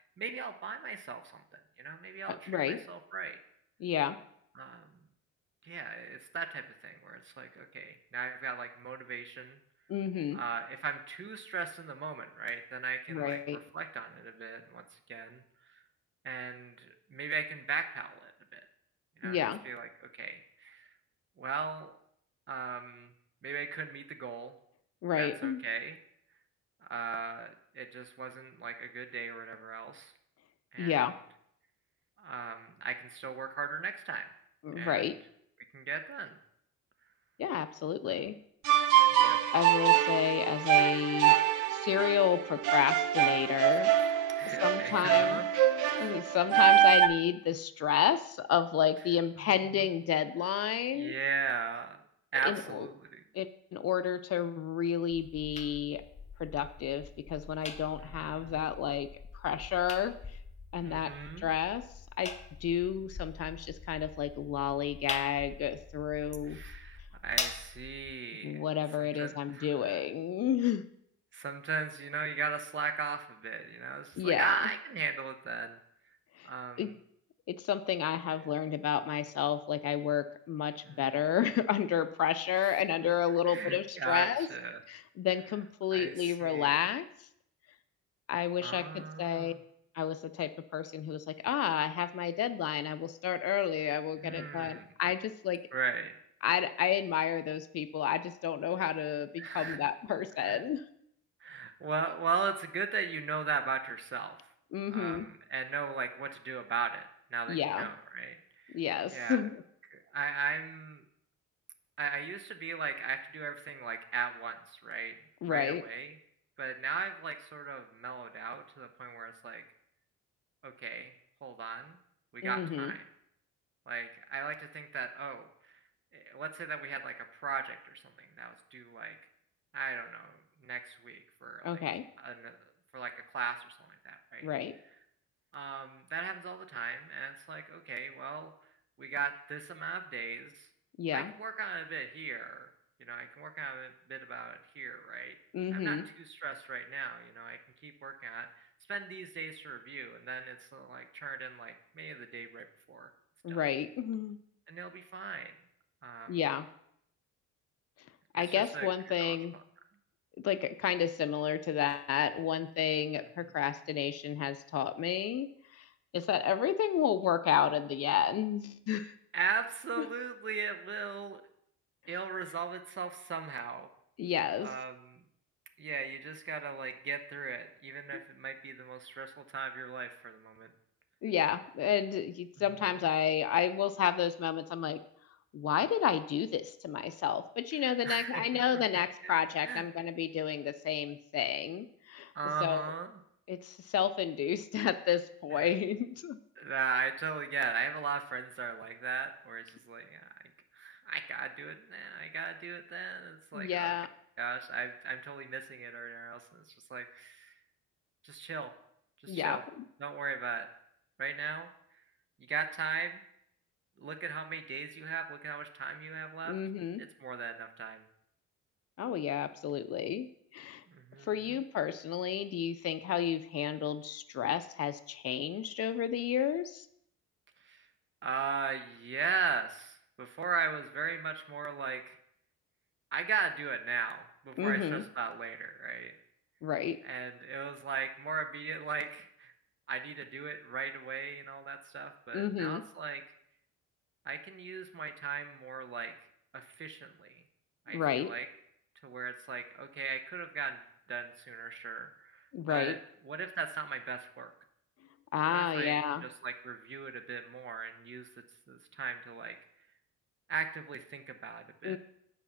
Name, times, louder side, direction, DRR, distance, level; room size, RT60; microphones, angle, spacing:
voice 1, 0.2-3.4 4.5-4.9 5.6-9.6 10.3-15.4 16.2-18.6 19.2-19.4 19.6-20.9 21.4-22.0 22.5-23.1 23.4-24.5 25.2-26.0 26.9-30.1 30.7-31.1 32.2-34.3 34.8-35.0 35.7-36.4 38.1-38.2 39.1-39.4 43.7-44.1 44.3-45.5 45.9-46.2 49.7-49.8 50.9-52.0 52.3-53.2 58.0-58.5 60.8-61.5 66.5-68.6 69.0-70.0 71.3-75.8 76.4-76.9 80.9-81.0 83.3-84.8 85.9-86.8 88.6-89.6 94.2-94.9 95.7-96.2 99.4-99.8 100.4-100.6 101.4-104.4 104.9-108.4 108.6-108.8 109.1-109.4 109.9-111.0 112.0-115.1 115.5-116.1 116.6-119.6 120.6-121.1 121.4-122.0 122.3-123.0 123.9-125.5 126.1-129.2 129.7-130.4 130.6-131.8 132.2-132.5 132.9-134.5 135.5-138.5 139.0-140.7 141.1-142.7 143.0-145.3 145.7-153.1 153.5-153.6 154.7-155.5 156.0-156.4 158.3-158.9 159.2-159.4 169.3-171.4 172.1-173.9 174.6-175.2 175.8-180.7 187.8-188.8 189.2-189.3 189.6-189.8 192.3-193.1 195.5-195.7 196.6-200.2 200.7-203.9 204.4-206.6 206.9-207.5 208.2-208.7 209.2-209.6 210.0-210.7 211.2-211.7 212.5-213.2 214.0-216.6 217.0-218.0 220.9-221.3 227.6-227.8 228.2-232.2 233.1-236.1 237.0-239.5 239.9-243.2 244.2-246.1 246.5-247.4 247.9-248.5 249.0-250.8 251.1-253.0 253.2-254.5 255.5-258.3 258.7-259.6 260.5-262.0, right 6 dB, 40° right, 9 dB, 0.8 m, -38 dB
voice 2, 2.3-2.8 3.8-4.2 9.9-10.4 13.1-13.6 19.2-19.6 25.0-25.6 30.8-31.1 34.6-35.1 37.4-38.3 39.5-41.4 41.7-43.9 44.2-45.4 45.9-51.1 52.4-52.9 53.3-56.0 56.4-59.1 59.3-60.1 60.7-61.8 62.2-62.3 62.6-66.6 68.4-70.8 74.2-74.6 76.4-76.5 76.8-76.9 77.5-84.5 84.9-87.0 88.3-89.5 89.9-95.6 96.4-100.8 104.7-105.3 107.5-107.9 108.7-109.6 115.4-115.8 122.4-122.9 131.6-132.0 134.4-134.7 141.0-141.3 145.5-146.0 153.4-154.4 156.3-156.7 158.3-159.5 160.4-165.8 166.1-169.1 170.0-170.1 174.2-174.7 178.1-178.2 181.2-185.0 185.5-192.3 192.6-192.8 193.5-196.4 203.5-204.1 209.3-209.8 216.5-217.0 219.0-220.3 220.5-220.8 221.3-226.9 234.6-235.0 236.6-237.0 242.3-242.8 247.9-248.3 252.5-253.0 255.3-256.2 261.8-262.0, left 10 dB, 55° left, 13 dB, 0.5 m, -31 dB
sound 1, 38.7-47.1, right 13 dB, 90° right, 0.5 m, -25 dB
sound 2, 55.1-68.1, left 4 dB, 25° left, 0.8 m, -43 dB
7.0 x 5.1 x 5.7 m, 0.70 s
cardioid pair, 90°, 30 cm